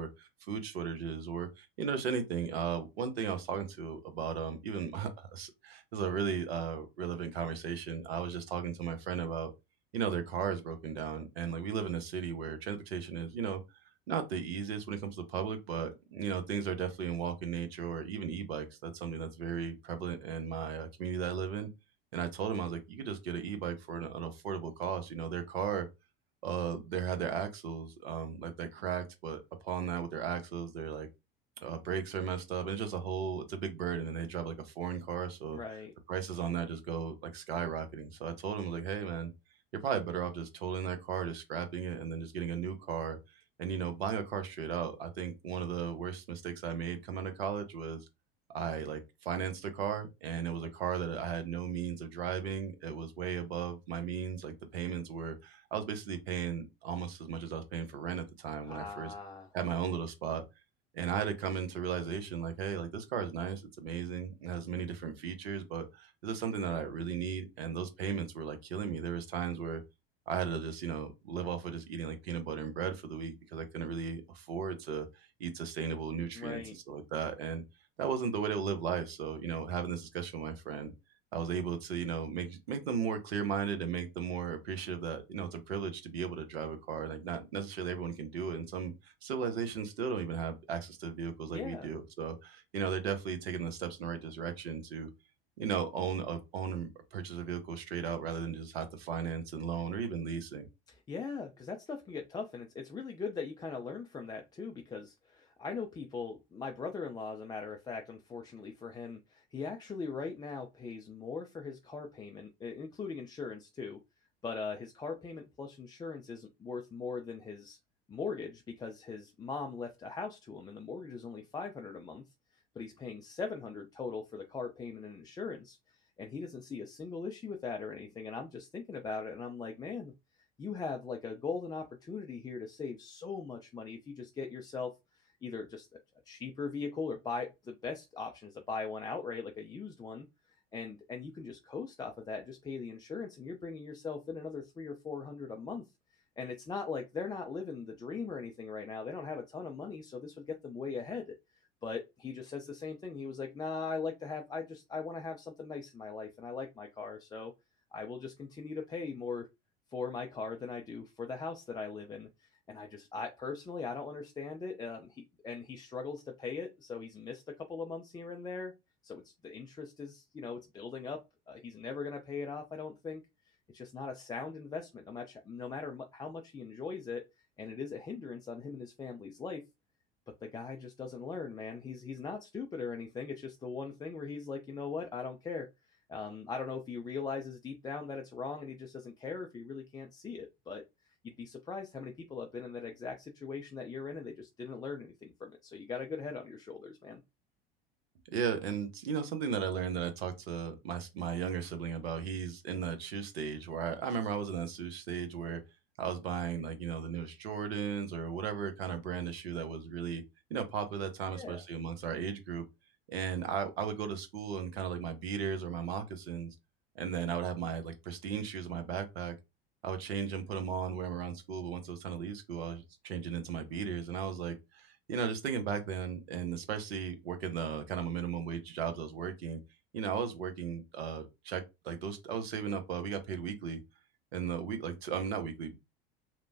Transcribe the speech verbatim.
or food shortages or, you know, just anything. Uh, one thing I was talking to about, um, even this is a really uh, relevant conversation. I was just talking to my friend about, you know, their car is broken down. And like we live in a city where transportation is, you know, not the easiest when it comes to the public, but, you know, things are definitely in walking nature or even e bikes. That's something that's very prevalent in my uh, community that I live in. And I told him, I was like, you could just get an e bike for an, an affordable cost. You know, their car uh, they had their axles, um, like, they cracked, but upon that, with their axles, their, like, uh, brakes are messed up. It's just a whole it's a big burden, and they drive, like, a foreign car, so Right. the prices on that just go, like, skyrocketing. So I told him, like, "Hey, man, you're probably better off just totaling that car, just scrapping it, and then just getting a new car, and, you know, buying a car straight out." I think one of the worst mistakes I made coming to college was I, like, financed a car, and it was a car that I had no means of driving. It was way above my means, like, the payments were I was basically paying almost as much as I was paying for rent at the time when I first Ah. had my own little spot, and I had to come into realization like, "Hey, like, this car is nice, it's amazing, it has many different features, but is this something that I really need?" And those payments were, like, killing me. There was times where I had to just, you know, live off of just eating, like, peanut butter and bread for the week because I couldn't really afford to eat sustainable nutrients and Right. stuff like that, and that wasn't the way to live life. So, you know, having this discussion with my friend, I was able to, you know, make make them more clear-minded and make them more appreciative that, you know, it's a privilege to be able to drive a car, like, not necessarily everyone can do it, and some civilizations still don't even have access to vehicles like we Yeah. do. So, you know, they're definitely taking the steps in the right direction to, you know, own a own and purchase a vehicle straight out rather than just have to finance and loan or even leasing. Yeah, because that stuff can get tough, and it's it's really good that you kinda learned from that too, because I know people my brother-in-law, as a matter of fact, unfortunately for him, he actually right now pays more for his car payment, I including insurance too, but, uh, his car payment plus insurance is worth more than his mortgage because his mom left a house to him, and the mortgage is only five hundred a month, but he's paying seven hundred total for the car payment and insurance, and he doesn't see a single issue with that or anything, and I'm just thinking about it, and I'm like, "Man, you have like a golden opportunity here to save so much money if you just get yourself either just a, a cheaper vehicle or buy the best option is to buy one outright like a used one and and you can just coast off of that, just pay the insurance, and you're bringing yourself in another three or four hundred a month. And it's not like they're not living the dream or anything right now. They don't have a ton of money, so this would get them way ahead. But he just says the same thing. He was like, "Nah, I like to have I just I want to have something nice in my life, and I like my car, so I will just continue to pay more for my car than I do for the house that I live in." And I just, I personally, I don't understand it. Um, he and he struggles to pay it, so he's missed a couple of months here and there. So it's the interest is, you know, it's building up. Uh, he's never going to pay it off, I don't think. It's just not a sound investment, no matter no matter mu- how much he enjoys it, and it is a hindrance on him and his family's life. But the guy just doesn't learn, man. He's he's not stupid or anything. It's just the one thing where he's like, you know what? I don't care. Um, I don't know if he realizes deep down that it's wrong and he just doesn't care, if he really can't see it. But you'd be surprised how many people have been in that exact situation that you're in and they just didn't learn anything from it. So you got a good head on your shoulders, man. Yeah, and you know something that I learned that I talked to my s- my younger sibling about. He's in the shoe stage where I, I remember I was in that shoe stage where I was buying like you know the newest Jordans or whatever kind of brand of shoe that was really you know popular at that time, Yeah. especially amongst our age group. And I I would go to school in kind of like my beaters or my moccasins, and then I would have my like pristine shoes in my backpack. I would change them, put them on, wear them around school. But once it was time to leave school, I was just changing into my beaters, and I was like you know, just thinking back then, and especially working the kind of a minimum wage jobs I was working, you know, I was working uh check like those I was saving up uh, we got paid weekly and the week like t- I'm not weekly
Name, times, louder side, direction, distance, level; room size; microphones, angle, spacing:
voice 1, 0.0-9.5 9.9-13.6 14.1-21.7 22.1-25.9 26.4-31.1 31.6-35.6 36.1-39.3 39.7-43.2 43.6-48.1 48.5-59.1 59.5-60.4 60.9-69.8 70.3-77.6 78.0-80.9 81.3-95.1 95.6-100.7 198.3-205.6 206.0-210.2 210.5-212.7 213.1-216.5 217.0-219.3 219.8-229.6 229.9-233.8 234.3-235.8, right 7 dB, 80° right, 0.7 m, -36 dB
voice 2, 35.5-35.9 58.6-59.5 76.3-76.8 91.5-91.9 100.9-114.0 114.4-117.8 118.1-122.2 122.8-130.1 130.6-135.9 136.3-145.8 146.4-151.3 151.8-157.5 157.9-159.5 159.9-168.7 169.0-171.2 171.5-173.2 173.7-177.2 177.6-179.6 180.4-190.8 191.2-197.2 211.3-211.6, left 5 dB, 15° left, 0.3 m, -40 dB
3.0 x 2.1 x 2.6 m
hypercardioid pair, 75°, 31 cm